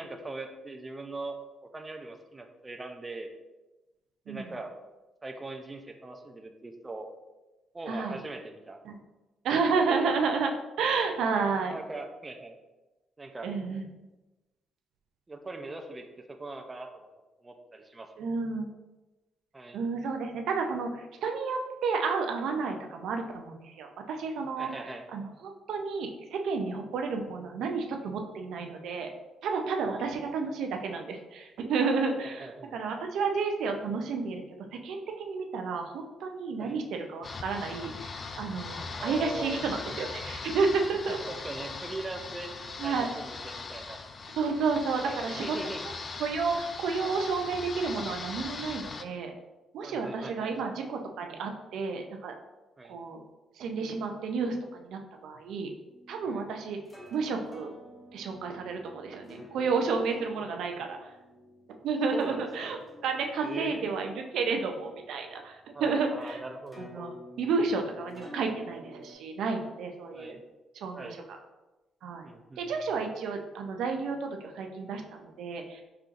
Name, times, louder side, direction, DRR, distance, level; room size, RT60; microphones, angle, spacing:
voice 1, 0.0-3.3 4.3-4.8 5.2-7.1 7.7-8.8 9.8-10.1 11.7-12.6 13.2-13.5 15.3-17.1 17.4-18.1 19.5-19.8 24.6-25.0 29.8-30.2 32.2-32.8 36.6-36.8 39.0-39.7 41.1-42.5 42.8-44.0 45.0-45.8 47.0-47.2 49.8-50.7 52.8-53.0 56.2-56.5 60.8-60.9 62.1-62.8 63.4-64.0 65.7-67.1 70.1-70.4 70.9-71.2 72.2-72.6, right 2 dB, 20° right, 4 dB, 0.5 m, -41 dB
voice 2, 7.9-8.2 8.9-9.0 9.4-11.7 13.4-13.9 18.2-18.7 19.7-29.1 29.4-34.4 34.7-41.2 42.8-43.1 44.4-45.6 45.8-45.9 46.2-49.3 49.7-52.3 52.8-53.2 53.5-55.7 56.1-56.8 57.1-57.7 58.1-61.1 61.8-66.4 66.8-70.4 70.7-71.1 72.0-72.3 72.6-75.8, right 4 dB, 80° right, 4 dB, 0.4 m, -31 dB
sound 1, 37.2-49.0, left 4 dB, 40° left, 0.3 m, -40 dB
Gentle intro guzheng, 55.9-69.1, left 1 dB, 15° left, 1.0 m, -51 dB
4.3 x 3.8 x 2.5 m, 1.1 s
cardioid pair, 90°, 0 cm